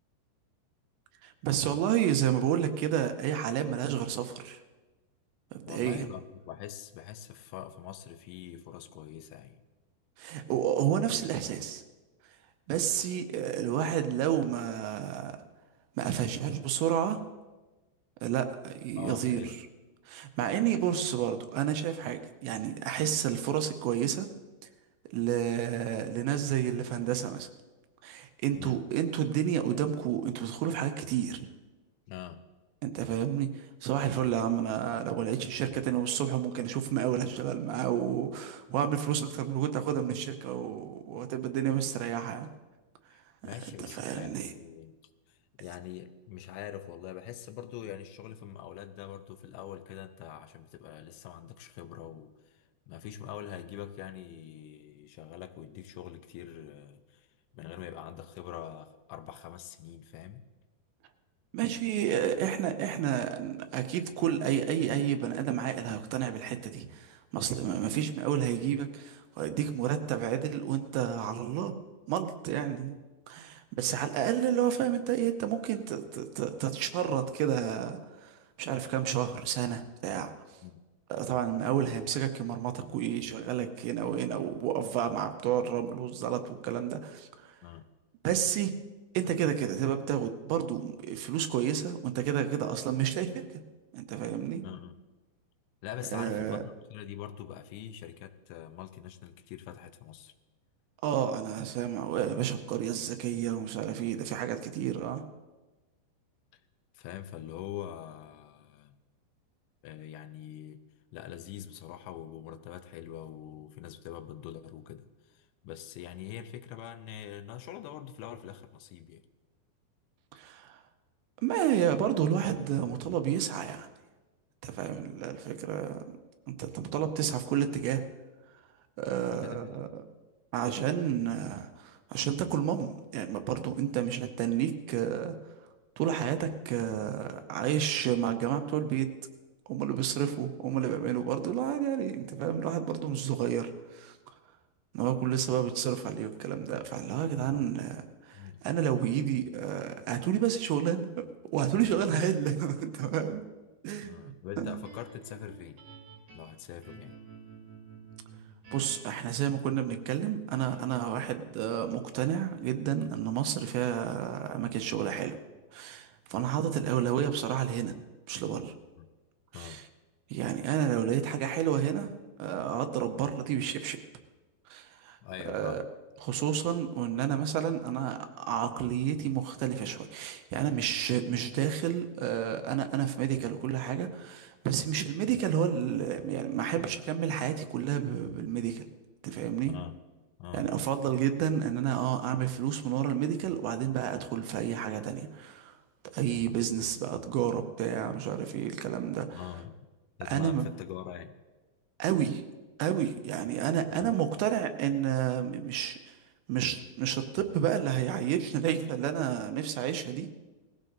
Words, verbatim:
بس والله زي ما بقول لك كده، اي حالات ملهاش غير سفر والله مبدئيا. ب- بحس بحس في في مصر في فرص كويسة يعني. هو هو نفس الاحساس. بس الواحد لو ما ما قفشهاش بسرعة، لا اه يطير. فاهم. مع اني بص برضو انا شايف حاجة، يعني احس الفرص الكويسة ل... لناس زي اللي في هندسة مثلا. انتوا امم. انتوا الدنيا قدامكوا، انتوا بتدخلوا في حاجات كتير. اه. انت فاهمني؟ صباح الفل يا عم، انا لو ما لقيتش الشركة تاني والصبح ممكن اشوف مقاول اشتغل معاه و... واعمل فلوس اكتر من اللي كنت اخدها من الشركة و... وهتبقى الدنيا مستريحة يعني. ماشي انت بس فاهمني؟ يعني، يعني مش عارف والله، بحس برضو يعني الشغل في المقاولات ده برضو في الأول كده أنت عشان بتبقى لسه ما عندكش خبرة، وما فيش مقاول هيجيبك يعني يشغلك ويديك شغل كتير آه، من غير ما يبقى عندك خبرة أربع خمس سنين، فاهم؟ ماشي. احنا احنا اكيد كل اي اي اي بني ادم عاقل هيقتنع بالحته دي. ما اصل ما ما فيش مقاول هيجيبك ويديك مرتب عدل وانت على الله ملط يعني. بس على الاقل اللي هو فاهم انت ايه، انت ممكن ت- ت- ت- تتشرط كده، مش عارف كام شهر سنه بتاع. طبعا المقاول هيمسكك يمرمطك ويشغلك هنا وهنا، ووقف بقى مع بتوع الرمل والزلط والكلام ده. اه. بس انت كده كده تبقى بتاخد برضو فلوس كويسه، وانت كده كده اصلا مش لاقي شركه. انت فاهمني؟ اه. لا بس عارف الفترة اه. الأخيرة دي برضو بقى في شركات مالتي ناشونال كتير فتحت في مصر. آه، انا سامع يا باشا القريه الذكيه ومش عارف ايه، ده في حاجات كتير اه. فاهم، فاللي هو آه، يعني لا لذيذ بصراحة ومرتبات حلوة وفي ناس بتبقى بالدولار وكده. بس يعني هي الفكرة بقى ان ان الشغل ده برضه في الأول وفي الآخر نصيب يعني. ما هي برضو الواحد مطالب يسعى يعني. انت فاهم الفكره؟ انت انت مطالب تسعى في كل اتجاه. كده كده. آه. عشان آه عشان تاكل مام يعني. ما برضو انت مش هتتنيك آه طول حياتك آه عايش مع الجماعه بتوع البيت، هم اللي بيصرفوا هم اللي بيعملوا برضو. لا عادي يعني، انت فاهم الواحد برضو مش صغير ان هو كل لسه بقى بيتصرف عليه والكلام ده. فاللي هو يا جدعان آه، مم. انا لو بايدي آه، هاتولي بس شغلانه وهاتولي شغلانه حلوه. انت فاهم؟ آه. طب انت فكرت تسافر فين؟ لو هتسافر يعني. بص احنا زي ما كنا بنتكلم، انا انا واحد آه، مقتنع جدا ان مصر فيها اماكن شغل حلو. فانا حاطط الاولويه بصراحه لهنا مش لبره. اه. يعني انا لو لقيت حاجه حلوه هنا آه، اضرب بره دي بالشبشب. ايوه فاهم. خصوصا وان انا مثلا انا عقليتي مختلفه شويه. يعني انا مش مش داخل آه، انا انا في ميديكال وكل حاجه. بس مش الميديكال هو ال- يعني ما احبش اكمل حياتي كلها ب- بالميديكال. انت فاهمني؟ اه. يعني اه. افضل جدا ان انا اه اعمل فلوس من ورا الميديكال وبعدين بقى ادخل في اي حاجه تانية. اي بيزنس بقى، تجاره بتاع مش عارف ايه الكلام ده. اه. انا دماغك في م- التجارة يعني. قوي قوي يعني. انا انا مقتنع ان مش مش مش الطب بقى اللي هيعيشنا العيشه اللي انا نفسي اعيشها دي.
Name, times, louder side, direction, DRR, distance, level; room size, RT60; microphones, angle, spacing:
voice 1, 1.2-4.6 5.5-6.1 10.2-11.8 12.7-15.4 16.0-17.2 18.2-19.5 20.1-24.3 25.1-27.5 28.0-31.5 32.8-42.5 43.8-44.5 61.5-71.8 72.1-73.0 73.3-80.3 81.1-87.6 88.2-88.7 89.1-93.6 93.9-94.6 96.1-96.6 101.0-105.2 120.3-120.8 121.4-123.9 124.6-126.0 126.5-128.0 129.0-130.0 130.5-135.4 136.0-139.1 139.7-144.2 144.9-153.4 153.8-154.8 158.7-165.4 165.7-168.0 168.3-168.7 169.5-169.9 170.3-172.1 172.4-174.0 174.7-175.2 175.5-175.8 176.2-188.8 189.2-189.8 190.5-195.8 196.1-199.4 200.3-200.7 202.0-202.4 202.8-206.2 206.5-210.3, right 10 dB, 85° right, 8 dB, 3.0 m, -30 dB
voice 2, 5.7-9.6 19.0-19.6 20.6-21.0 28.5-28.8 32.1-32.4 43.1-45.0 45.3-52.6 52.9-57.3 57.5-60.4 67.6-67.8 80.6-80.8 87.6-87.9 94.6-95.0 95.8-100.3 106.5-106.6 106.9-109.0 109.8-110.8 111.1-119.2 129.3-130.0 147.4-147.7 148.3-148.6 151.8-152.0 154.0-155.8 156.3-157.2 166.3-166.5 169.0-169.1 169.5-169.8 175.2-175.8 189.7-190.0 190.4-190.7 199.3-199.8 200.2-201.4 203.9-204.1, left 11 dB, 85° left, 10 dB, 2.9 m, -44 dB
sound 1, 154.8-167.1, right 6 dB, 50° right, 2.0 m, -53 dB
19.0 x 15.5 x 2.6 m, 1.2 s
omnidirectional pair, 5.1 m